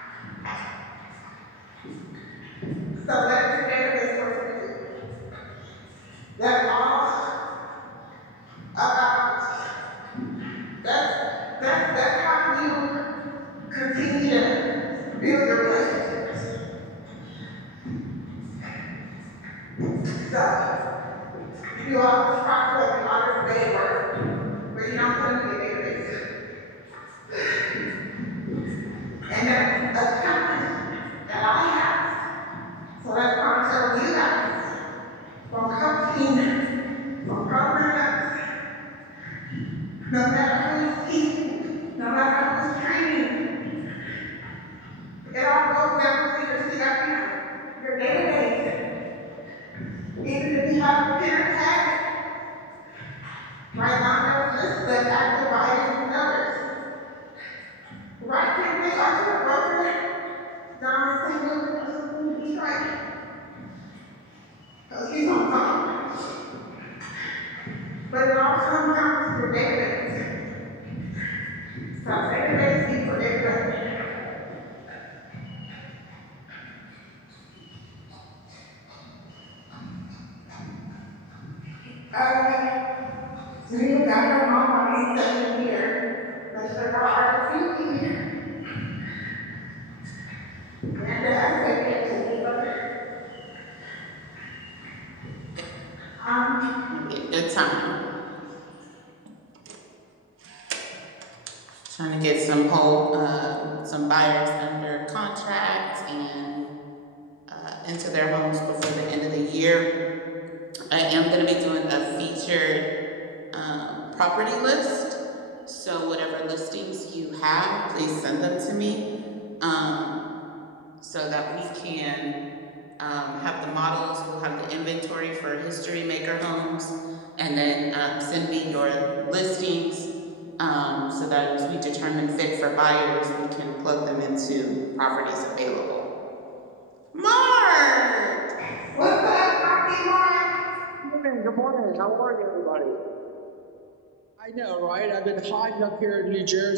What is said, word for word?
So let's remember this for today, that all about, that's, that's, that's how you continue to build your relationships. So, you do all this process and all this bad work, but you don't put them in your database. And the, a challenge that I have, so that's what I'm telling you guys, from coaching, from programs, no matter who's teaching, no matter who's training, it all goes down to your C R M, your database. Even if you have a parent tag, write down those lists of active items and others. Right here, they are to the broker down in Saint Louis or something in Detroit. Because he's on top. But it all comes down to your database. So database equals everybody. Uh, so you got your mom on each section here. Let's check out our T V. And I said it to me. Um, good time. Trying to get some whole, uh, some buyers under contract and uh, into their homes before the end of the year. I am going to be doing a featured um, property list, so whatever listings you have, please send them to me um, so that we can um, have the models, we'll have the inventory for History Maker Homes, and then um, send me your listings um, so that as we determine fit for buyers, we can plug them into properties available. Mark! What's up, Marky Mark? Good morning. How are you, everybody? I know, right? I've been hiding up here in New Jersey.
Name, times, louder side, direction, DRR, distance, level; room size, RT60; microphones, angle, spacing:
voice 1, 0.0-0.6 0.9-4.7 5.5-7.3 8.5-13.3 13.5-16.7 17.0-24.4 24.7-26.2 26.9-32.3 32.9-35.0 35.3-38.5 39.1-39.7 39.9-41.7 42.0-44.5 44.8-44.9 45.3-47.3 47.8-49.0 49.4-49.9 50.1-52.2 52.9-53.4 53.7-56.4 57.3-57.5 58.2-60.1 60.8-62.9 63.5-64.0 64.9-66.3 66.8-70.3 70.8-74.6 74.9-75.0 75.3-75.9 76.5-76.6 77.5-77.8 78.5-78.6 79.3-79.9 80.5-80.7 81.3-86.0 86.5-92.9 93.2-95.7 96.1-96.8 138.6-140.4, equal, 45° left, -11 dB, 1.6 m, -25 dB
voice 2, 96.9-98.0 99.7-99.8 100.4-100.8 101.5-106.7 107.5-109.9 110.7-112.8 113.5-115.0 115.7-119.0 119.6-120.2 121.0-122.3 123.0-126.9 127.4-130.1 130.6-136.0 137.1-138.4, right 2 dB, 65° right, 3 dB, 0.7 m, -24 dB
voice 3, 141.0-143.0 144.4-146.7, right 5 dB, 90° right, 10 dB, 0.4 m, -25 dB
7.6 x 5.6 x 3.5 m, 2.8 s
head